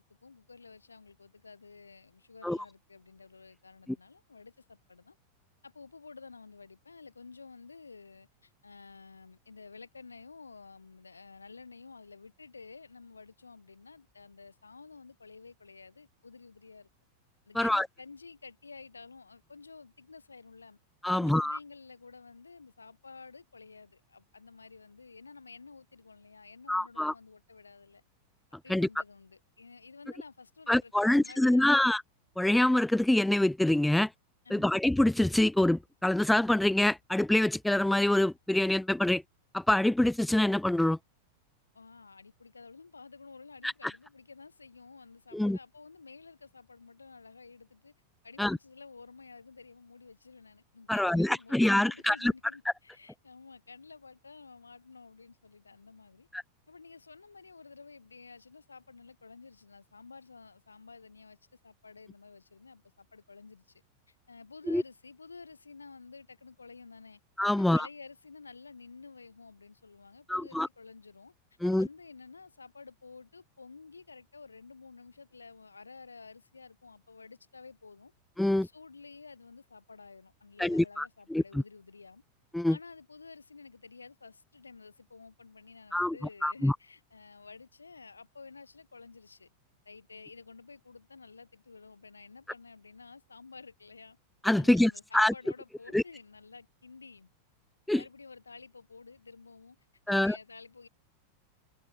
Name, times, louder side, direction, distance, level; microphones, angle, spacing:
voice 1, 0.0-5.2 5.6-16.9 17.5-20.8 21.1-28.0 28.6-31.8 34.5-34.7 41.7-47.9 48.2-56.3 56.7-61.4 61.6-63.8 64.1-67.2 67.5-71.3 71.6-78.1 78.5-82.2 82.7-89.5 89.9-94.2 94.6-97.3 97.9-99.8 100.1-100.9, left 4 dB, 75° left, 5.3 m, -51 dB
voice 2, 17.5-17.9 21.0-21.6 26.7-27.1 28.7-28.9 30.7-32.0 32.4-34.1 34.5-39.2 39.5-41.0 43.6-43.9 45.3-45.6 48.4-48.6 50.9-52.3 56.3-56.4 64.7-64.8 67.4-67.9 70.3-70.7 71.6-71.9 78.4-78.7 80.6-81.6 82.5-82.8 85.9-86.1 86.4-86.8 94.4-95.3 95.9-96.0 97.9-98.0 100.1-100.4, left 1 dB, 5° left, 0.4 m, -25 dB
figure-of-eight pair, 90°, 0 cm